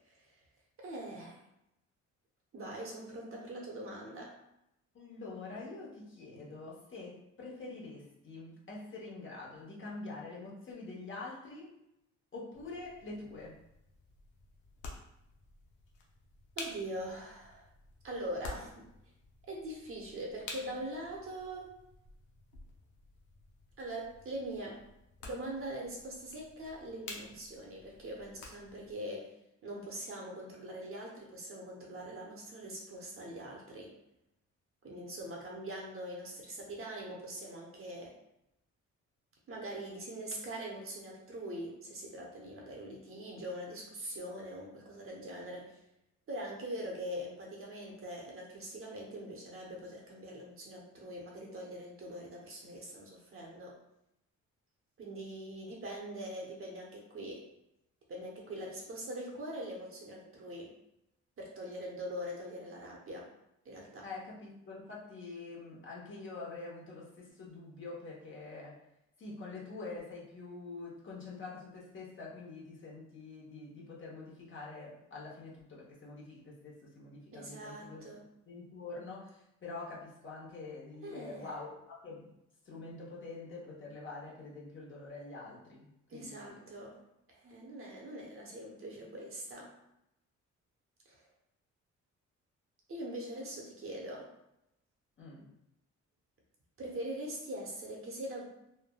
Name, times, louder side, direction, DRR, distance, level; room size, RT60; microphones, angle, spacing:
voice 1, 0.8-1.4 2.5-4.3 16.6-17.7 18.0-18.8 19.5-21.7 23.8-24.8 25.2-29.3 29.6-33.9 34.8-38.1 39.5-45.8 46.3-53.8 55.0-57.4 58.1-60.7 61.4-63.3 63.6-64.1 77.3-78.2 81.0-81.5 86.1-87.0 87.3-89.7 91.1-91.2 92.9-94.3 96.8-98.4, right 1 dB, 45° right, -2 dB, 0.8 m, -42 dB
voice 2, 4.9-11.8 12.3-13.6 64.0-68.8 69.2-78.0 78.5-82.3 82.6-86.7 95.2-95.5, left 3 dB, 40° left, -5 dB, 0.9 m, -46 dB
sound 1, 12.5-28.9, left 3 dB, 85° left, 0.6 m, -51 dB
3.2 x 2.1 x 2.2 m, 0.83 s
cardioid pair, 90°, 30 cm